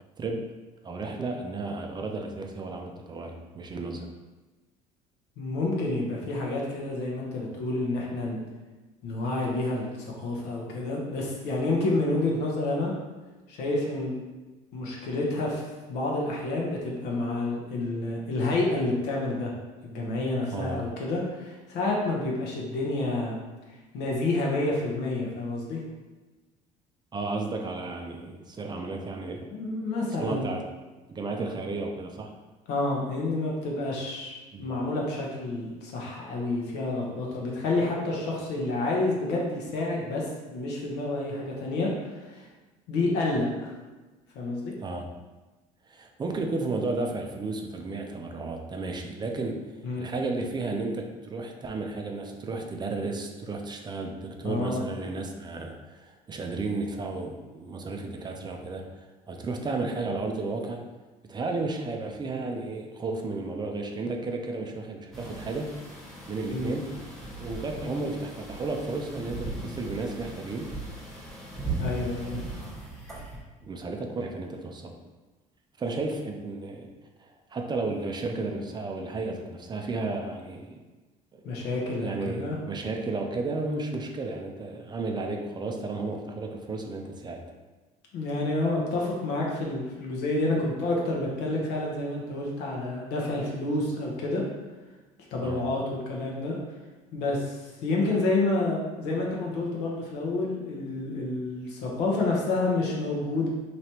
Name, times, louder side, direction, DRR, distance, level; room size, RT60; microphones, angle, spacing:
voice 1, 0.8-4.1 20.5-20.8 27.1-29.5 30.2-30.6 31.1-32.3 34.5-34.8 44.8-45.1 45.9-49.6 50.0-58.8 59.3-60.8 61.2-65.7 66.3-66.9 67.4-70.7 73.6-74.9 75.8-76.9 77.2-80.8 81.4-81.6 81.9-87.4 95.4-95.6, right 3 dB, 25° right, 3 dB, 0.4 m, -33 dB
voice 2, 5.4-8.4 9.0-12.9 13.5-14.2 14.7-19.5 19.8-23.4 23.9-25.8 29.5-30.5 32.7-34.3 34.6-42.5 42.9-43.7 44.3-44.7 49.8-50.1 54.4-54.8 66.5-66.7 71.8-72.4 81.4-82.6 88.1-94.4 95.3-96.6 97.1-103.5, left 2 dB, 80° left, -2 dB, 0.9 m, -29 dB
sound 1, 65.1-73.4, right 2 dB, ahead, 0.9 m, -38 dB
3.2 x 2.9 x 2.8 m, 1.2 s
cardioid pair, 105°, 17 cm